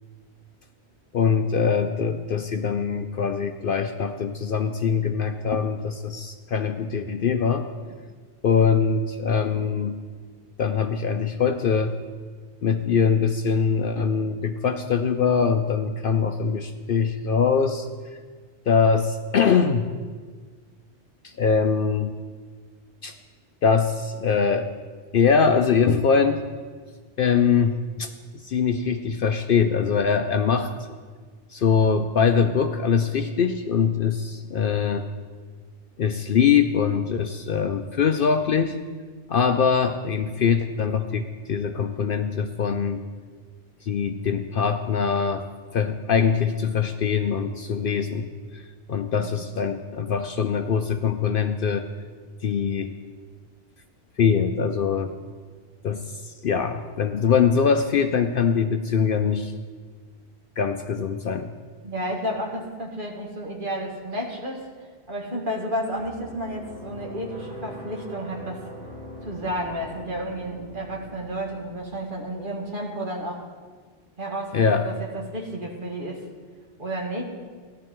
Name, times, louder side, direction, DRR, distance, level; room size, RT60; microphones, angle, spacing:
voice 1, 1.1-7.7 8.4-10.0 10.6-12.0 12.6-17.9 18.7-19.9 21.2-22.1 23.0-23.2 23.6-24.7 25.1-26.4 27.2-28.1 28.4-30.7 31.5-35.1 36.0-38.8 39.3-43.1 43.8-45.4 45.7-48.6 48.9-51.9 52.4-52.9 54.2-55.1 55.8-59.5 60.6-61.5 74.5-74.9, left 6 dB, 60° left, 7 dB, 0.7 m, -23 dB
voice 2, 61.8-64.6 65.1-68.6 69.3-73.4 74.2-76.2 76.8-77.2, equal, 45° right, -1 dB, 2.0 m, -31 dB
sound 1, 65.9-71.8, left 1 dB, 75° right, 3.8 m, -41 dB
16.5 x 10.5 x 3.7 m, 1.5 s
omnidirectional pair, 1.2 m